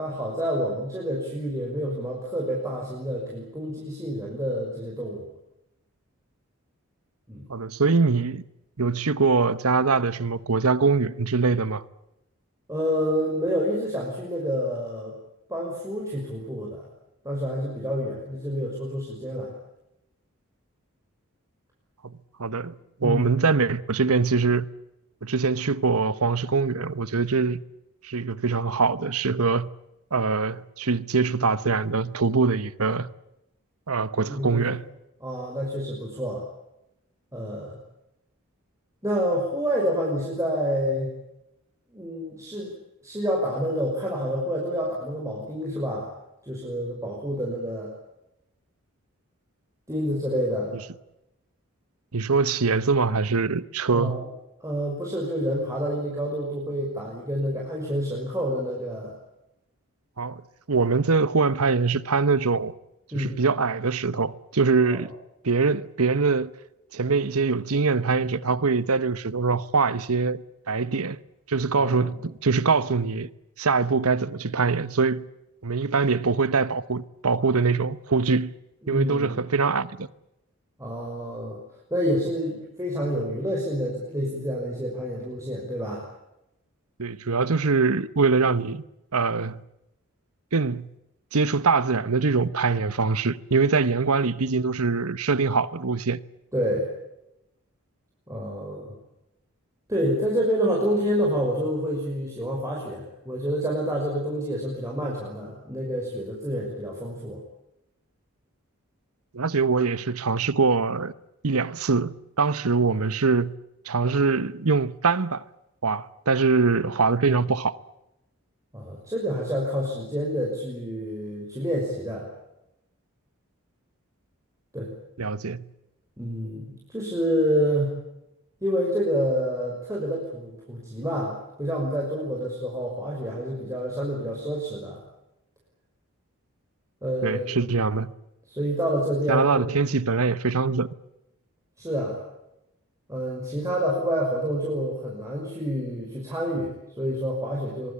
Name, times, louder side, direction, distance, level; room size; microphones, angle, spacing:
voice 1, 0.0-5.3 7.3-7.5 12.7-15.1 15.5-16.8 17.2-19.5 23.0-23.3 34.3-34.7 35.2-36.4 37.3-37.8 39.0-41.1 41.9-42.7 43.0-46.1 46.4-47.9 49.9-50.8 53.9-54.3 54.6-59.1 63.1-63.4 64.9-65.0 71.8-72.1 78.8-79.4 80.8-81.6 81.9-86.0 96.5-96.9 98.3-98.9 99.9-107.4 118.7-122.3 124.7-124.9 126.2-127.9 128.6-135.0 137.0-137.6 138.5-139.7 141.8-142.2 143.1-147.9, equal, 15° right, 5.9 m, -28 dB
voice 2, 7.5-8.4 8.8-11.8 22.0-22.1 22.4-22.7 23.0-24.7 25.2-27.6 28.0-29.7 30.1-33.1 33.9-34.8 52.1-54.2 60.2-60.4 60.7-62.7 63.1-65.1 65.4-66.5 66.9-70.4 70.7-71.2 71.5-73.3 73.6-75.2 75.6-78.5 78.9-80.1 87.0-88.8 89.1-89.6 90.5-90.9 91.3-96.2 109.3-111.1 111.4-113.5 113.8-115.4 115.8-117.7 125.2-125.7 137.2-138.1 139.3-140.9, right 4 dB, 80° right, 1.0 m, -23 dB
24.0 x 23.0 x 8.7 m
head